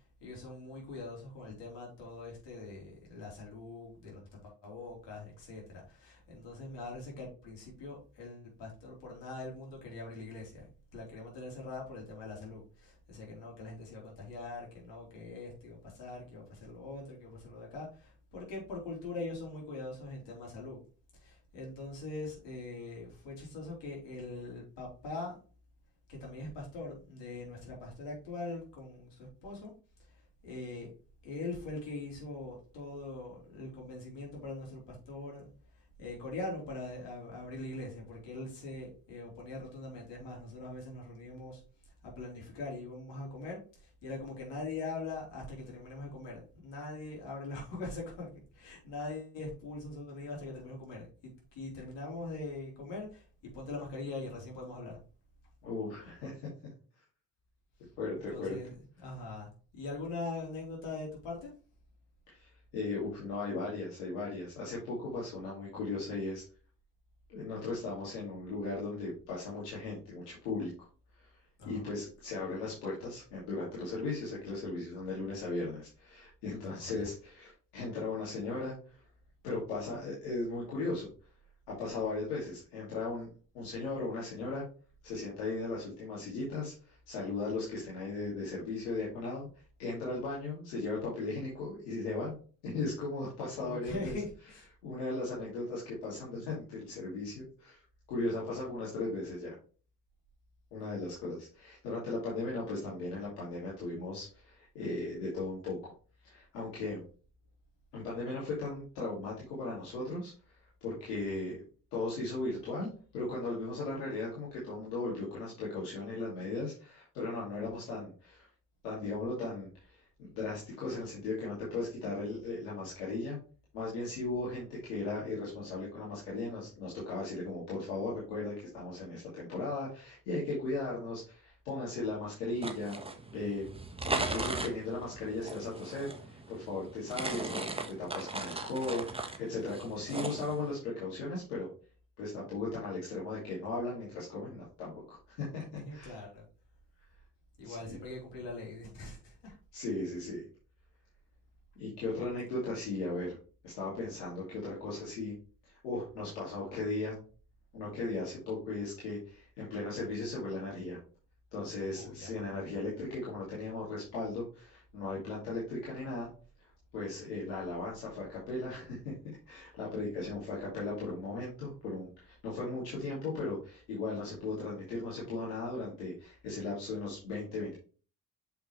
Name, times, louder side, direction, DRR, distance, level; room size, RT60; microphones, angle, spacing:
voice 1, 0.2-10.6 10.9-20.8 21.2-25.4 26.1-29.7 30.4-30.9 31.2-35.5 36.0-41.6 42.0-43.6 44.0-51.1 51.5-53.2 53.5-55.0 58.1-61.5 71.6-71.8 76.8-77.1 93.5-94.6 145.6-146.4 147.6-149.6 161.9-162.3, left 2 dB, 60° left, -3 dB, 4.0 m, -42 dB
voice 2, 55.6-56.5 58.0-58.5 62.3-66.4 67.3-70.7 71.2-71.3 71.6-79.0 79.4-81.1 81.8-84.6 85.0-89.5 89.8-92.4 92.6-94.2 94.8-97.8 98.1-99.5 100.7-105.9 106.2-107.0 107.9-110.3 110.6-111.6 111.9-118.5 118.8-123.4 123.7-133.0 133.3-133.6 134.1-141.7 142.2-146.2 147.6-148.0 149.7-150.4 151.8-153.4 153.6-155.3 155.6-157.2 157.7-161.0 161.5-166.3 166.6-169.1 169.5-177.7, left 3 dB, 80° left, -7 dB, 2.6 m, -37 dB
pas zombie route, 132.5-140.7, right 2 dB, 10° right, 1.3 m, -38 dB
6.9 x 5.9 x 3.2 m, 0.37 s
hypercardioid pair, 45°, 47 cm